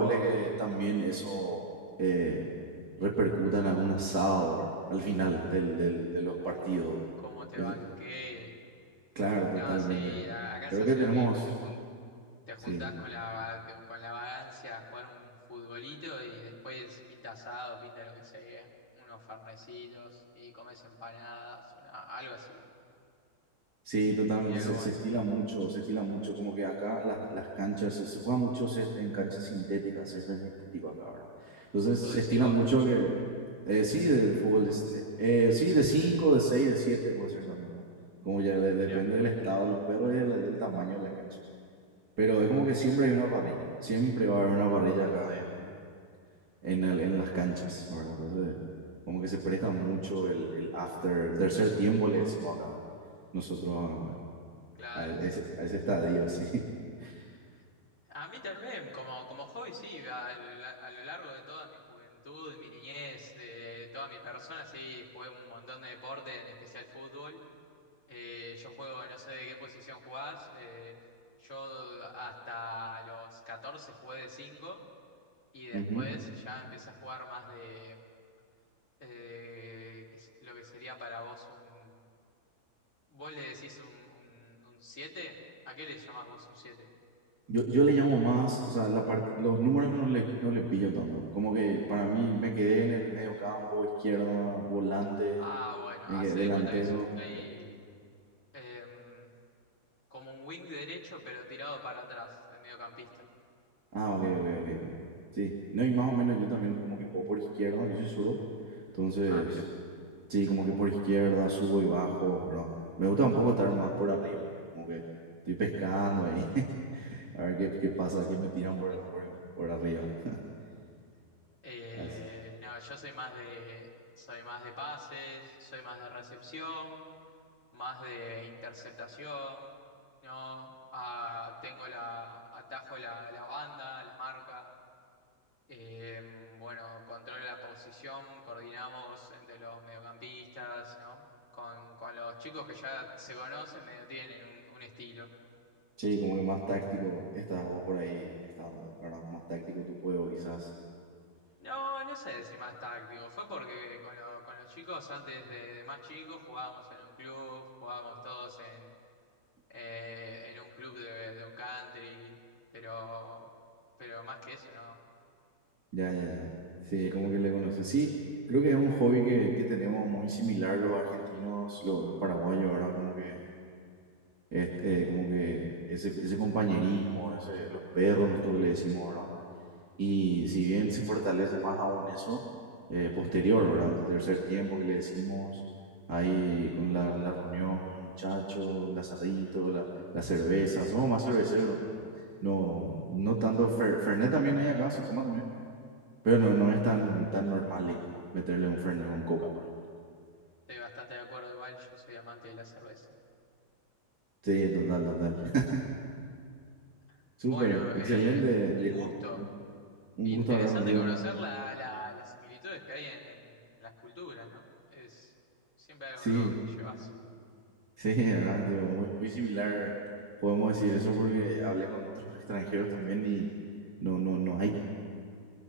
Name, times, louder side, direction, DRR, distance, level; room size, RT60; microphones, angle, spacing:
voice 1, 0.0-1.7 2.0-2.4 3.0-7.0 7.6-7.7 9.2-10.2 10.7-11.5 12.7-12.8 23.8-33.1 33.7-37.8 38.2-41.3 42.2-45.7 46.6-48.6 49.1-52.8 53.3-54.2 54.9-56.6 57.0-57.2 75.7-76.1 87.5-95.4 96.1-97.1 103.9-104.9 105.3-108.4 108.9-109.5 110.3-112.7 113.0-115.0 115.5-116.7 116.9-120.4 122.0-122.1 146.0-148.3 148.6-150.7 165.9-166.5 166.8-168.1 168.5-173.4 174.5-179.3 180.0-182.4 182.9-185.6 186.1-189.9 190.1-192.0 192.4-195.5 196.2-199.6 204.4-205.8 207.4-209.1 209.4-209.5 210.2-211.4 216.2-216.5 218.0-219.9 220.4-223.5 224.0-224.7, right 3 dB, 75° right, -3 dB, 2.6 m, -29 dB
voice 2, 6.4-6.9 7.2-8.5 9.5-11.8 12.5-18.7 19.0-22.6 24.4-25.0 32.0-32.5 38.8-39.0 54.8-55.4 57.2-57.6 58.1-67.4 68.1-70.9 71.4-74.8 75.5-78.0 79.0-82.1 83.1-85.3 85.6-86.8 95.4-96.9 97.2-97.8 98.5-99.3 100.1-103.1 109.3-109.5 121.6-123.9 124.2-127.0 127.7-129.8 130.2-134.7 135.7-141.2 141.5-145.3 151.6-158.9 159.7-162.3 162.7-163.5 164.0-164.9 186.6-186.8 200.7-203.1 207.1-207.2 207.5-208.5 208.8-209.5 210.2-215.3 215.8-217.1, left 2 dB, 50° left, -2 dB, 3.1 m, -43 dB
25.0 x 22.5 x 6.1 m, 2.2 s
omnidirectional pair, 1.7 m